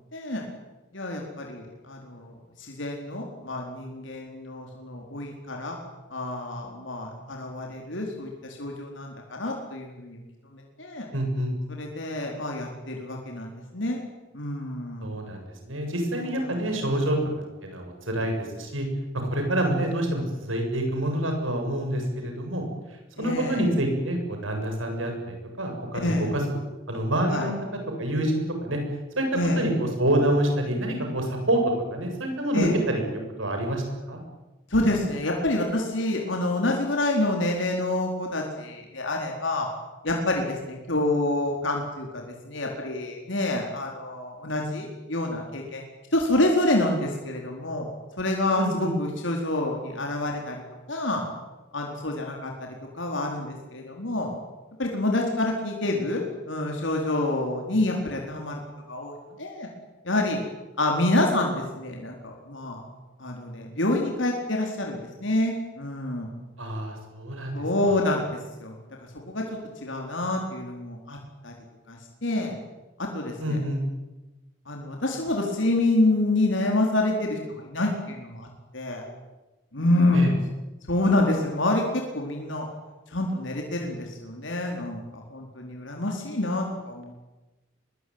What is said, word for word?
ねえ。いや、やっぱり、あの、自然の、まあ、人間のその老いから、ああ、まあ、現れるそういった症状なんだからという風に受け止めて、うんうん。それで、まあ、やってるわけなんですね。うーん。そうなんですね。実際にやっぱね、症状とかっていうのはもう辛いですし、まあ、これからもね、どうしても続いていくものだとは思うんですけれども、そのことにつええ、いてね、こう旦那さんであったりとか、他のご家ええ、族、あの周りのはい。方とか友人とかね、そういった方にこうええ、相談をしたり、何かこうサポートとかね、そういったものを受けたりっええ。ていうことはありましたか？そうですね。やっぱり私、あの、同じぐらいの年齢の子たちであれば、やっぱりですね、共感というかですね、やっぱりね、あの、同じような経験、人それぞれなんですけれども、それがすごうんうん。く症状に現れたりとか、あの、そうじゃなかったりとかはあるんですけれども、やっぱり友達から聞いている、うん、症状にやっぱり当てはまることが多いので、やはり、あ、皆さんですね、なんか、まあ、あのね、病院に通ってらっしゃるんですね。うん。ああ、そうなんですか。そうなんですよ。だからそこがちょっと違うなっていうのもあったりとかして、あとですね、うんうん。あの、私ほど睡眠に悩まされてる人がいないっていうのもあって、うーええ。ん、そうなんですよ。周り結構みんなちゃんと寝れてるんですよね。なんか本当に羨ましいなとか思って。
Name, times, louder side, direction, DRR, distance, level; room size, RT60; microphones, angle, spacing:
voice 1, 0.1-0.4 0.9-5.8 6.1-10.2 10.5-11.1 11.7-14.0 14.3-15.1 16.1-17.1 23.2-23.7 25.9-26.3 27.3-27.5 29.3-29.6 32.5-32.7 34.7-39.7 40.0-45.8 46.1-47.9 48.2-50.6 50.9-51.2 51.7-54.3 54.8-58.6 58.9-59.7 60.0-60.4 60.8-62.8 63.2-66.3 67.5-68.8 69.1-71.2 71.4-71.5 71.9-72.5 73.0-73.6 74.7-78.5 78.7-79.0 79.7-80.4 80.9-82.7 83.1-87.3, left 2 dB, 70° left, 1 dB, 4.3 m, -27 dB
voice 2, 11.1-11.5 15.0-17.2 17.6-18.9 19.1-22.6 23.2-26.4 26.9-27.5 28.0-28.8 29.2-29.3 29.6-31.6 31.9-33.0 33.4-34.2 48.5-48.9 66.6-67.6 73.4-73.8 80.1-80.3, right 1 dB, 85° right, 3 dB, 7.9 m, -27 dB
23.5 x 21.5 x 9.6 m, 1.1 s
head